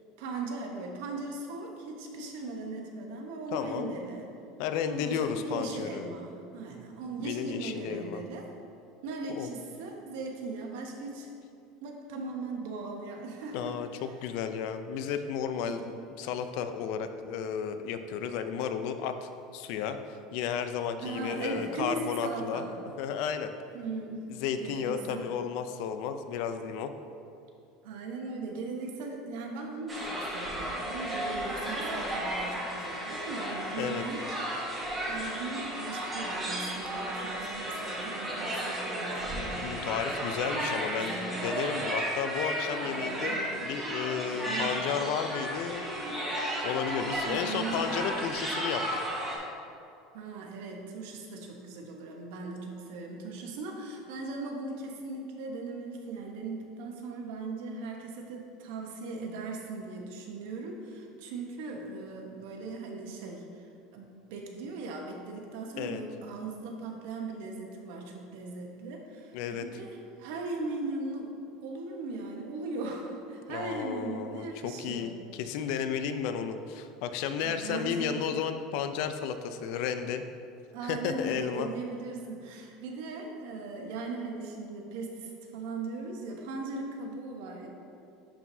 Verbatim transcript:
Pancar böyle. Pancarı soğuk hiç pişirmeden etmeden böyle Tamam. rendele. Ha, rendeliyoruz Yeşil pancarı. elma. Aynen. Onun Bir de yeşil yeşil elma. rendele. Nar Oh. ekşisi, zeytinyağı. Başka hiç. Bak tamamen doğal yani. Aa, çok güzel ya. Biz hep normal salata olarak e, yapıyoruz. Hani marulu at suya. Yine her zamanki gibi Aa, e, evet en iyisi karbonatla. salata. Aynen. Hmm, en Zeytinyağı iyisi. tabii olmazsa olmaz. Biraz limon. Aynen öyle. Geleneksel yani ben bunu çok seviyorum. Bence geleneksel salatalar çok lezzetli ama Evet. bunların tarifini başka yerlerden görmek isterim. Bu tarif güzelmiş ama ben denerim bunu. Hatta bu akşam yemeğinde bir e, pancar var mıydı? Olabilir. Biz en son pancarın turşusunu yaptık. Ha evet turşusu da çok güzel olur ama ben de çok severim turşusunu. Bence ama bunu kesinlikle denemelisin yani denedikten sonra bence herkese de tavsiye edersin diye düşünüyorum. Çünkü e, böyle hani şey bekliyor ya bekledikten sonra Evet. böyle ağızda patlayan bir lezzeti var çok lezzetli. Bir Evet. de her yemeğin yanına olur mu yani? Oluyor. Her yemeğin yanına Aa, çok yakışıyor. iyi. Kesin denemeliyim ben onu. Akşam ne yersem yiyeyim Bence yanına o de. zaman pancar salatası, rende, Aynen öyle elma. deneyebilirsin. Bir de e, yani hani şimdi pestisit falan diyoruz ya pancar kabuğu var ya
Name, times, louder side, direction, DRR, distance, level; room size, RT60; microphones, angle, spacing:
voice 1, 0.2-4.2 4.8-8.5 9.0-11.3 11.8-13.8 15.6-15.8 21.0-22.8 23.7-24.2 24.6-25.2 27.8-34.2 35.1-40.0 40.6-41.5 42.8-43.5 44.3-44.8 47.3-48.0 50.1-63.5 63.9-71.3 71.6-75.1 77.4-78.1 80.7-87.7, right 3 dB, 65° right, 1 dB, 1.0 m, -38 dB
voice 2, 3.5-3.9 4.6-6.1 7.2-8.2 9.3-9.5 13.5-15.8 16.2-20.0 20.3-22.6 23.0-23.5 24.3-26.9 33.8-34.0 39.3-45.9 46.6-48.8 65.8-66.0 69.3-69.6 73.5-80.2 80.8-81.7, left 7 dB, 55° left, 8 dB, 0.4 m, -33 dB
sound 1, 29.9-49.4, right 1 dB, 10° right, 1.1 m, -34 dB
11.0 x 4.7 x 2.7 m, 2.6 s
cardioid pair, 175°, 0 cm